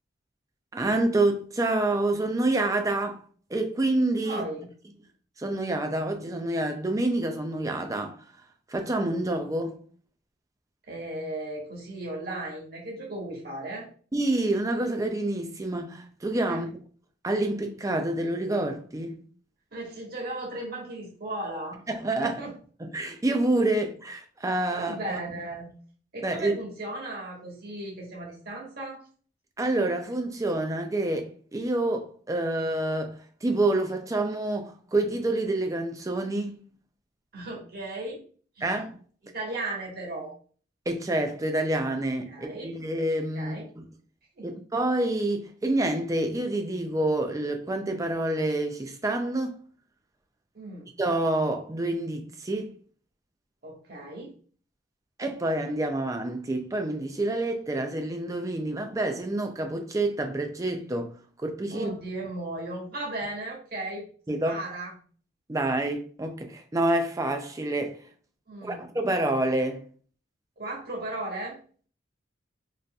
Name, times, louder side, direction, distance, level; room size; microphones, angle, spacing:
voice 1, 0.7-3.2 3.5-4.4 5.4-8.2 8.7-9.8 14.1-16.8 17.2-19.2 21.9-22.4 22.8-25.2 26.2-26.5 29.6-33.2 33.4-36.6 38.6-38.9 40.9-43.9 44.4-49.6 51.0-52.7 55.2-61.1 61.4-61.9 64.3-64.6 65.5-68.0 68.6-69.8, right 2 dB, 20° right, 0.4 m, -27 dB
voice 2, 4.2-4.7 10.9-13.9 16.5-16.7 19.7-21.8 22.2-22.5 24.7-25.7 26.1-29.0 37.3-38.2 38.6-38.8 39.3-40.3 42.3-42.7 43.3-43.6 44.4-44.6 50.5-50.9 53.6-54.3 61.7-64.0 64.4-64.9 68.5-68.8 70.6-71.6, right 2 dB, 60° right, 1.3 m, -36 dB
4.0 x 2.5 x 2.2 m
head